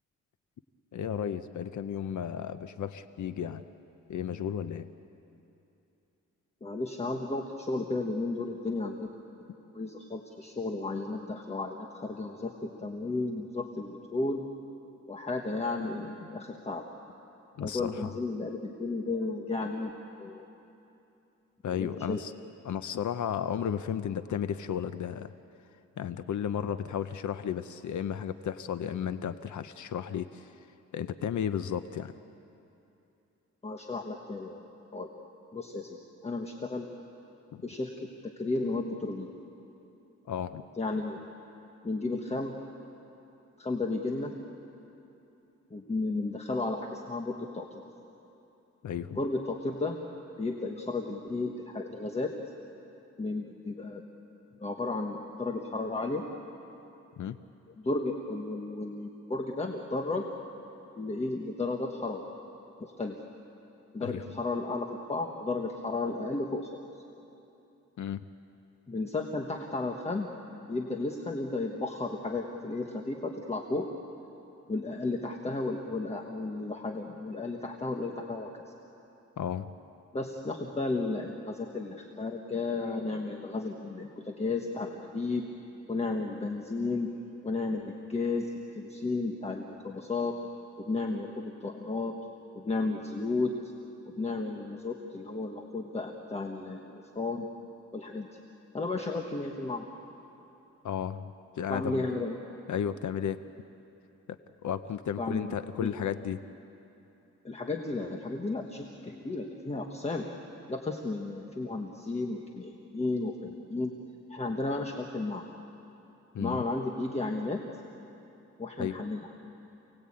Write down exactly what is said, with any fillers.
ايه يا ريس، بقالي كام يوم ما بشوفكش بتيجي يعني. ايه مشغول ولا ايه؟ معلش، عندي ضغط شغل كده اليومين دول. الدنيا عندنا بايظة خالص في الشغل، وعينات داخلة وعينات خارجة، وزارة التموين ووزارة البترول، وحاجة يعني آخر تعب. انا موضوع الصراحه. البنزين اللي قلب الدنيا ده جه علينا زي ما ايوه، أنت انا شايف. الص- انا الصراحه عمري ما فهمت انت بتعمل ايه في شغلك ده. يعني انت كل مره بتحاول تشرح لي، بس يا اما حاجه بتحصل يا اما انت ما بتلحقش تشرح لي. انت بتعمل ايه بالظبط يعني؟ وهشرح لك تاني أهو. هقول لك. بص يا سيدي، أنا بشتغل في شركة تكرير مواد بترولية. اه. يعني إيه؟ بنجيب الخام. الخام ده بيجي لنا وبندخله على حاجة اسمها برج التقطير. ايوه. برج التقطير ده بيبدأ يخرج الإيه الح- الغازات. من- بيبقى بيبقى عبارة عن درجة حرارة عالية. مم. الدرج وال- وال- والبرج ده متدرج لإيه لدرجات حرارة مختلفة. درجة ايوه. الحرارة الأعلى في القاع، ودرجة الحرارة الأقل فوق خالص. مم. بنسخن تحت على الخام. يبدأ يسخن، يبدأ يتبخر الحاجات الإيه الخفيفة تطلع فوق، والأقل تحتها وال- والأ- والحاجة والأقل تحتها والأقل تحتها، وهكذا. اه. بس ناخد بقى الغازات اللي خارجة، نعمل الغاز البوتاجاز بتاع الأنابيب، ونعمل البنزين، ونعمل الجاز الكيروسين بتاع الميكروباصات، وبنعمل وقود الطائرات، وبنعمل زيوت، وبنعمل المازوت اللي هو الوقود بقى بتاع ال- الأفران والحاجات دي. أنا بقى شغال كيميائي في المعمل. اه يعني بعمل إيه طب. أنا بقى؟ ايوه، بتعمل ايه؟ وهتكون بتعمل كل بعمل انت كل الحاجات دي؟ الحاجات دي. لا، الحاجات دي لا، دي شركة كبيرة، ده فيها أقسام. ده قسم فيه مهندسين وكيميائيين وفنيين. احنا عندنا بقى، أنا شغال في المعمل. المعمل امم. عندي بيجي عينات واحنا ايوه. نحللها.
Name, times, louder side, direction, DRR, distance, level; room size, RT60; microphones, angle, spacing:
voice 1, 0.9-3.6 4.1-4.9 17.6-18.1 21.6-22.3 22.6-25.3 26.0-30.6 30.9-32.1 37.5-37.6 40.3-40.6 48.8-49.2 57.2-57.4 64.0-64.2 68.0-68.2 79.4-79.7 100.8-101.3 101.6-102.1 102.7-103.4 104.6-106.4 116.3-116.6 118.8-119.0, left 9 dB, 75° left, 11 dB, 0.7 m, -33 dB
voice 2, 6.6-9.1 9.7-14.4 15.1-16.8 17.6-19.9 20.2-20.5 21.7-22.2 33.6-34.6 34.9-35.1 35.5-36.0 36.2-36.9 37.6-37.9 38.2-39.3 40.8-41.2 41.8-42.5 43.6-44.3 45.7-47.8 49.2-50.0 50.4-52.3 53.2-54.0 54.6-56.2 57.8-60.2 60.9-62.2 62.8-63.1 63.9-66.7 68.9-70.3 70.7-73.9 74.7-78.5 80.1-85.5 85.9-87.1 87.4-90.4 90.9-92.1 92.5-93.5 94.2-97.5 97.9-98.3 98.7-99.8 101.7-102.3 105.2-105.5 105.8-105.9 107.4-110.2 110.7-113.9 114.3-115.4 116.4-117.6 118.6-119.3, left 3 dB, 20° left, 2 dB, 1.3 m, -33 dB
28.5 x 19.0 x 8.6 m, 2.9 s
wide cardioid pair, 165°, 30 cm